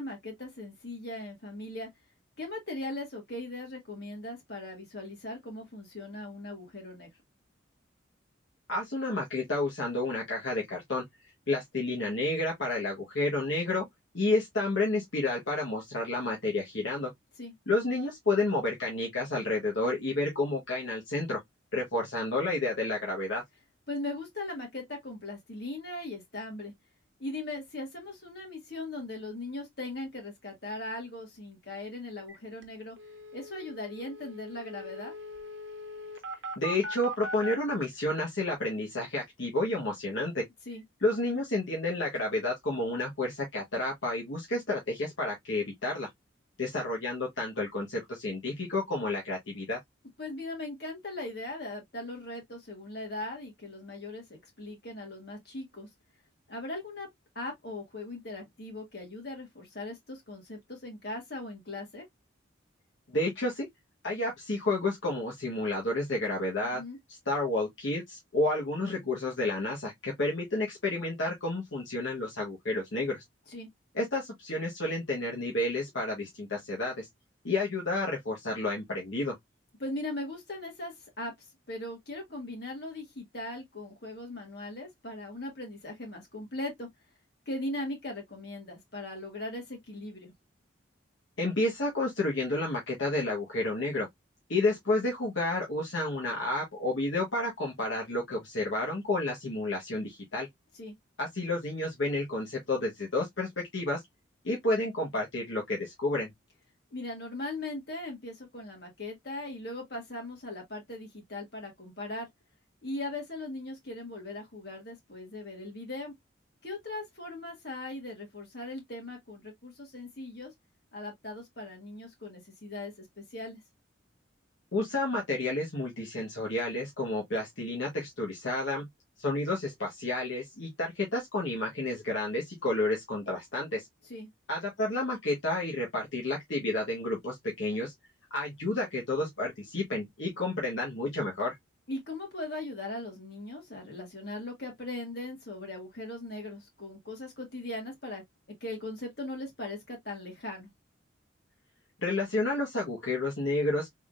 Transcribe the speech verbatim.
maqueta sencilla en familia, ¿qué materiales o qué ideas recomiendas para visualizar cómo funciona un agujero negro? Haz una maqueta usando una caja de cartón, plastilina negra para el agujero negro y estambre en espiral para mostrar la materia girando. Sí. Los niños pueden mover canicas alrededor y ver cómo caen al centro, reforzando la idea de la gravedad. Pues me gusta la maqueta con plastilina y estambre. Y dime, si hacemos una misión donde los niños tengan que rescatar algo sin caer en el agujero negro, ¿eso ayudaría a entender la gravedad? De hecho, proponer una misión hace el aprendizaje activo y emocionante. Sí. Los niños entienden la gravedad como una fuerza que atrapa y busca estrategias para que evitarla, desarrollando tanto el concepto científico como la creatividad. Pues mira, me encanta la idea de adaptar los retos según la edad y que los mayores expliquen a los más chicos. ¿Habrá alguna app o juego interactivo que ayude a reforzar estos conceptos en casa o en clase? De hecho, sí. Hay apps y juegos como simuladores de gravedad, uh-huh. Star Wars Kids o algunos recursos de la NASA que permiten experimentar cómo funcionan los agujeros negros. Sí. Estas opciones suelen tener niveles para distintas edades y ayuda a reforzar lo emprendido. Pues mira, me gustan esas apps, pero quiero combinar lo digital con juegos manuales para un aprendizaje más completo. ¿Qué dinámica recomiendas para lograr ese equilibrio? Empieza construyendo la maqueta del agujero negro y después de jugar usa una app o video para comparar lo que observaron con la simulación digital. Sí. Así los niños ven el concepto desde dos perspectivas y pueden compartir lo que descubren. Mira, normalmente empiezo con la maqueta y luego pasamos a la parte digital para comparar. Y a veces los niños quieren volver a jugar después de ver el video. ¿Qué otras formas hay de reforzar el tema con recursos sencillos adaptados para niños con necesidades especiales? Usa materiales multisensoriales como plastilina texturizada, sonidos espaciales y tarjetas con imágenes grandes y colores contrastantes. Sí. Adaptar la maqueta y repartir la actividad en grupos pequeños ayuda a que todos participen y comprendan mucho mejor. ¿Y cómo puedo ayudar a los niños a relacionar lo que aprenden sobre agujeros negros con cosas cotidianas para que el concepto no les parezca tan lejano? Relaciona los agujeros negros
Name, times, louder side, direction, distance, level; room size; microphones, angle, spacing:
voice 1, 0.0-1.9 2.4-7.1 17.4-17.5 23.9-26.7 27.2-33.0 33.3-35.1 40.7-40.8 50.2-55.9 56.5-57.1 57.4-62.1 66.6-67.0 73.5-73.7 79.8-86.9 87.5-90.3 100.7-101.0 106.9-112.3 112.8-116.1 116.6-120.5 120.9-123.6 134.1-134.3 141.9-148.2 148.6-150.7, left 2 dB, 55° left, 1.8 m, -39 dB
voice 2, 8.7-11.0 11.5-13.8 14.1-17.1 17.7-21.4 21.7-23.4 36.6-40.4 41.0-46.1 46.6-49.8 63.1-63.7 64.0-66.8 67.1-73.2 73.9-77.1 77.4-79.3 91.4-94.1 94.5-100.5 101.2-104.0 104.4-106.3 124.7-128.9 129.2-133.9 134.5-137.9 138.3-141.5 152.0-153.9, left 2 dB, 70° left, 1.2 m, -30 dB
sound 1, 32.3-32.4 32.6-32.7 33.0-37.6, right 1 dB, 65° right, 0.9 m, -40 dB
3.6 x 3.3 x 2.4 m
head